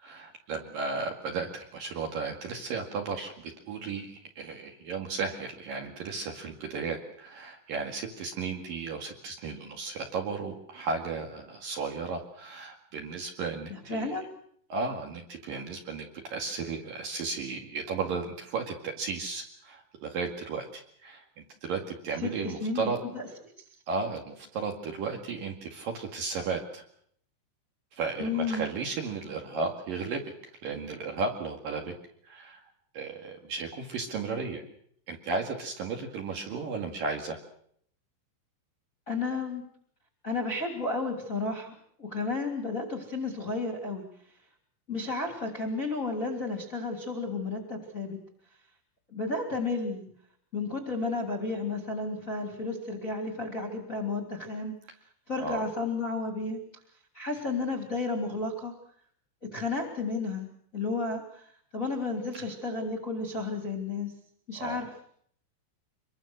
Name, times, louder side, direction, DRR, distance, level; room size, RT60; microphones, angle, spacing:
voice 1, 0.0-14.1 14.7-23.0 23.9-26.8 27.9-30.2 30.6-31.9 32.2-32.6 32.9-34.6 35.1-37.4 55.4-55.7 64.5-64.8, right 4 dB, 55° right, 2 dB, 3.2 m, -34 dB
voice 2, 13.7-14.2 22.2-23.3 28.2-28.7 39.1-39.6 40.2-44.0 44.9-48.2 49.1-50.1 50.5-54.7 55.3-56.6 57.1-58.7 59.5-60.5 60.7-64.1 64.5-64.9, left 3 dB, 20° left, 3 dB, 2.3 m, -32 dB
26.0 x 22.0 x 6.4 m, 0.65 s
omnidirectional pair, 5.7 m